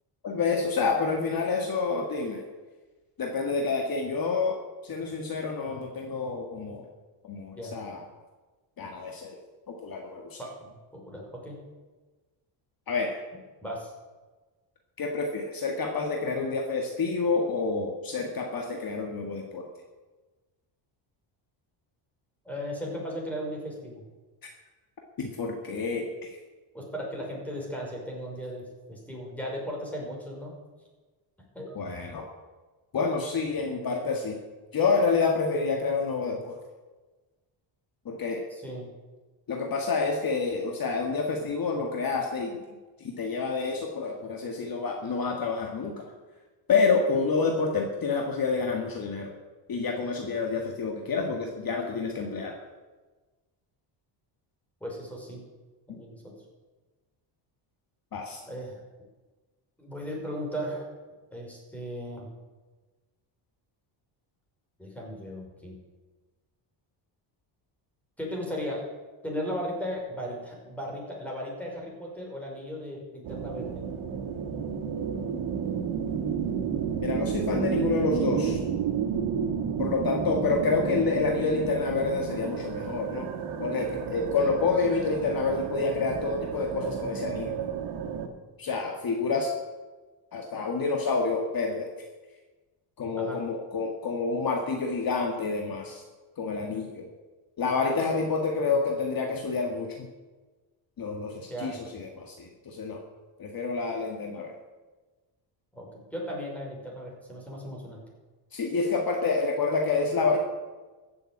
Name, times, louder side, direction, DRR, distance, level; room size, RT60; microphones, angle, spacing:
voice 1, 0.2-2.4 3.2-4.6 4.8-6.9 7.2-8.0 8.8-9.4 9.7-10.4 12.9-13.2 15.0-19.7 24.4-24.5 25.2-26.4 31.7-32.3 32.9-34.4 34.7-36.6 38.1-38.4 39.5-46.1 46.7-49.3 49.7-52.5 58.1-58.4 75.2-75.3 77.0-78.6 79.8-83.3 83.6-87.6 88.6-89.5 90.3-91.9 93.0-96.0 96.4-97.1 97.6-100.1 101.0-103.0 103.4-104.5 108.5-110.4, left 4 dB, 45° left, 2 dB, 1.9 m, -28 dB
voice 2, 10.4-11.6 13.6-13.9 22.5-24.0 26.7-30.6 31.5-31.8 38.5-38.9 54.8-55.4 55.9-56.3 58.5-58.8 59.8-60.9 61.3-62.3 64.8-65.8 68.2-68.9 69.2-73.8 93.2-93.4 101.5-101.8 105.7-108.0, equal, 5° left, -2 dB, 5.5 m, -36 dB
sound 1, 73.2-88.3, right 7 dB, 75° right, 2.1 m, -31 dB
14.5 x 7.7 x 8.8 m, 1.3 s
cardioid pair, 115°, 48 cm